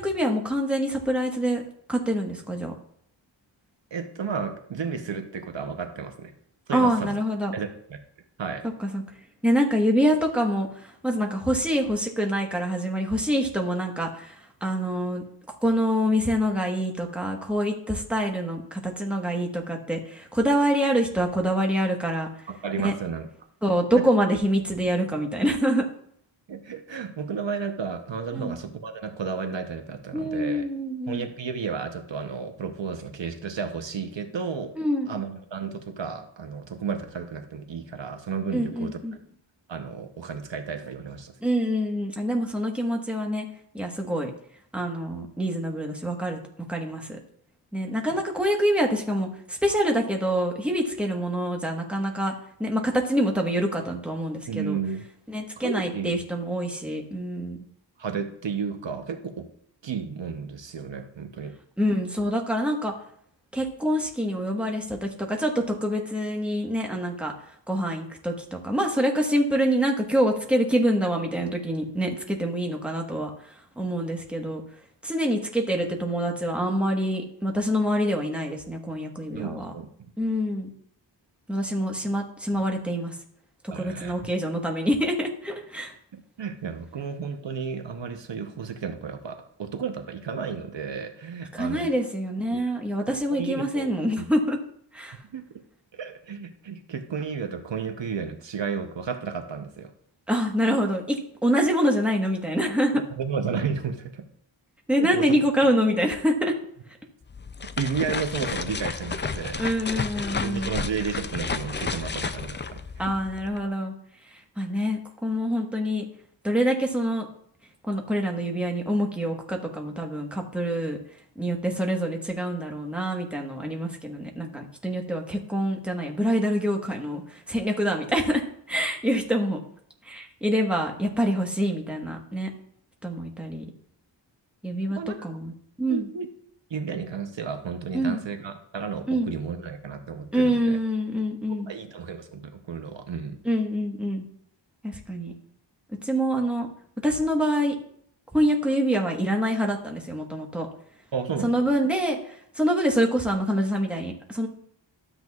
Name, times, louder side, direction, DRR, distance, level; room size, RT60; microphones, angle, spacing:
voice 1, 0.0-1.6 1.9-2.7 6.7-7.5 8.8-9.0 9.4-10.7 11.0-15.2 15.6-22.3 22.8-22.9 23.6-25.8 28.3-28.6 30.1-31.3 34.8-35.2 38.5-39.1 41.4-43.4 43.7-44.3 44.7-46.4 46.7-47.2 47.7-52.3 52.6-54.8 55.3-57.6 61.8-62.9 63.5-67.3 67.7-73.3 73.8-74.6 75.0-79.7 80.2-80.7 81.5-83.2 83.6-85.9 91.5-94.6 94.9-95.2 100.3-103.0 104.9-106.5 109.6-110.7 113.0-113.9 114.6-116.0 116.4-117.2 117.9-121.0 121.4-129.6 130.0-132.5 133.0-133.6 134.6-135.5 135.8-136.1 137.9-138.2 139.1-139.3 140.3-141.7 143.4-144.2 144.8-145.3 146.0-146.7 147.0-147.7 148.3-150.7 151.4-154.5, equal, 5° right, 1 dB, 1.2 m, -26 dB
voice 2, 3.9-6.3 6.7-7.1 7.5-8.0 8.4-8.7 22.5-23.3 23.9-24.4 26.5-30.7 31.1-34.7 35.1-39.0 39.7-41.3 48.1-48.2 54.5-55.0 55.6-56.2 58.0-59.5 59.8-61.6 79.3-80.1 82.5-82.7 83.7-84.1 86.1-91.9 92.5-92.6 93.3-94.3 95.1-95.6 95.9-99.9 102.9-104.3 104.9-105.2 107.8-109.7 110.4-113.2 135.0-135.3 135.9-136.3 136.7-140.8 141.7-143.4 151.1-151.5, right 6 dB, 70° right, 7 dB, 0.9 m, -33 dB
sound 1, 107.2-113.6, left 5 dB, 25° left, 0.4 m, -32 dB
12.5 x 7.8 x 2.4 m, 0.66 s
wide cardioid pair, 95°, 46 cm